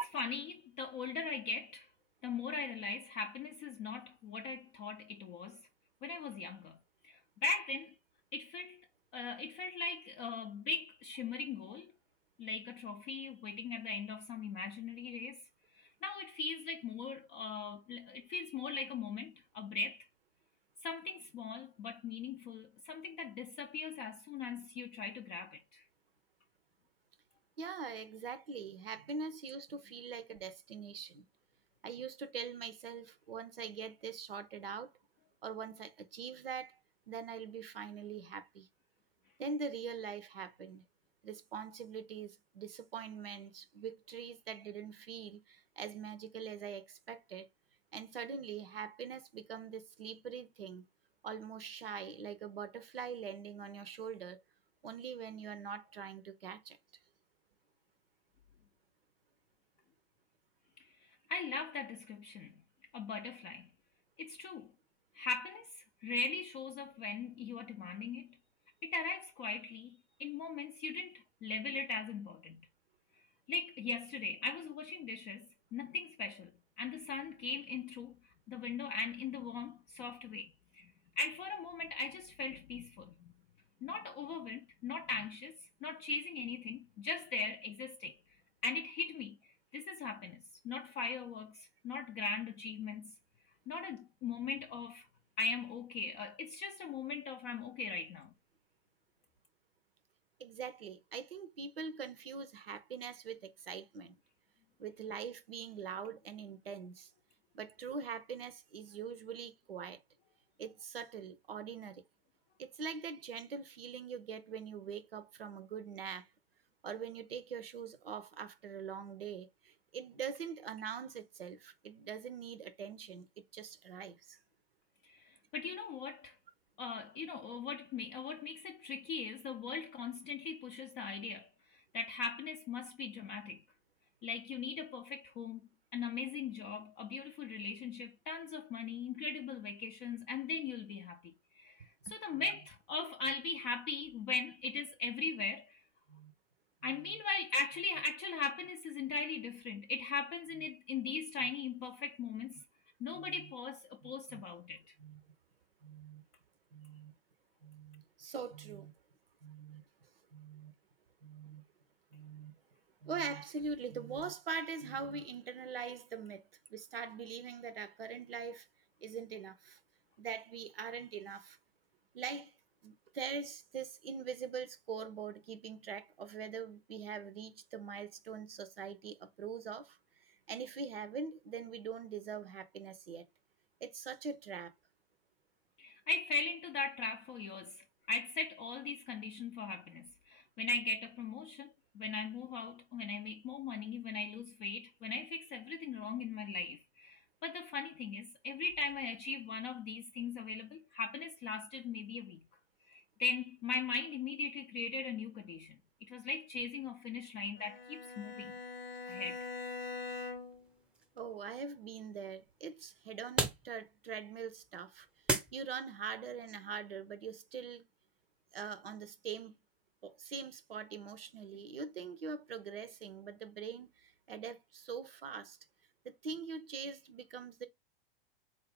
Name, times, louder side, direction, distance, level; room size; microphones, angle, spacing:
voice 1, 0.0-1.9 2.2-5.6 6.0-6.8 7.0-7.9 8.3-8.8 9.1-11.9 12.4-15.4 15.7-20.1 20.8-25.8 60.8-62.5 62.9-63.7 64.2-64.7 65.1-68.3 68.8-72.6 73.5-76.5 76.8-78.2 78.5-83.3 83.8-85.6 85.8-88.2 88.6-89.4 89.7-93.1 93.7-95.1 95.4-98.3 125.0-126.4 126.8-133.6 134.2-145.8 146.8-152.6 153.0-154.9 185.8-202.4 202.9-208.6 209.1-209.5, left 4 dB, 25° left, 0.4 m, -39 dB
voice 2, 27.6-31.2 31.8-34.9 35.4-36.8 37.1-38.7 39.4-40.8 41.2-47.5 47.9-50.8 51.2-54.4 54.8-56.8 100.4-104.1 104.8-107.1 107.5-110.0 110.6-112.0 112.6-116.3 116.8-123.3 123.5-124.4 142.1-142.4 143.0-143.1 146.1-146.3 153.1-153.3 154.0-154.4 155.0-155.2 155.8-156.2 156.7-157.1 157.6-158.9 159.4-159.8 160.3-160.7 161.2-161.6 162.1-162.5 163.0-168.7 169.0-169.8 170.2-171.6 172.1-172.5 172.8-183.3 183.8-184.7 211.2-217.9 218.5-219.6 220.0-225.6 226.0-227.7, right 6 dB, 75° right, 0.6 m, -43 dB
Bowed string instrument, 207.6-210.7, left 4 dB, 85° left, 1.0 m, -43 dB
sound 1, 210.1-216.2, right 2 dB, 5° right, 0.7 m, -41 dB
4.0 x 2.5 x 3.4 m
figure-of-eight pair, 95°, 29 cm